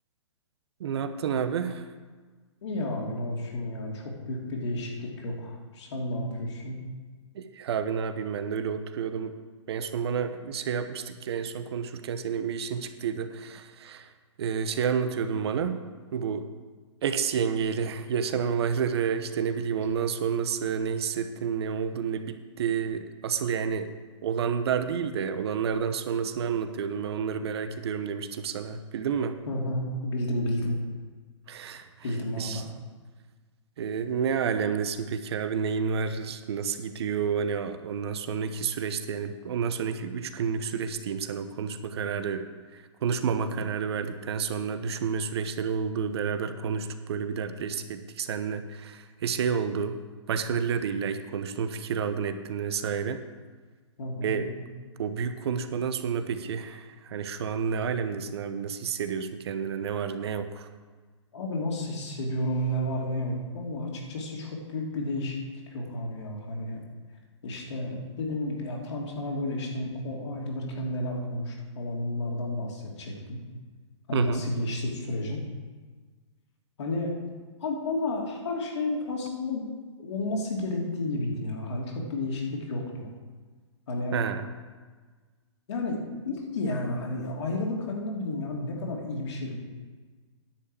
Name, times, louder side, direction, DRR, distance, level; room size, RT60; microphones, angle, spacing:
voice 1, 0.8-1.9 7.3-9.3 9.7-14.1 14.4-15.8 16.1-16.5 17.0-23.9 24.2-29.4 31.5-31.9 32.4-32.6 33.8-42.4 42.7-50.0 50.3-53.2 54.2-54.5 55.0-60.7 74.1-74.4 84.1-84.5, right 7 dB, 55° right, 9 dB, 0.9 m, -30 dB
voice 2, 2.6-6.8 29.5-30.7 32.0-32.6 54.0-54.6 61.3-65.4 65.7-66.8 67.4-73.4 74.1-75.4 76.8-77.1 77.6-79.7 80.0-83.1 83.9-84.2 85.7-86.0 86.3-89.6, left 1 dB, 65° left, -1 dB, 2.9 m, -31 dB
10.0 x 5.6 x 8.2 m, 1.4 s
hypercardioid pair, 135°, 16 cm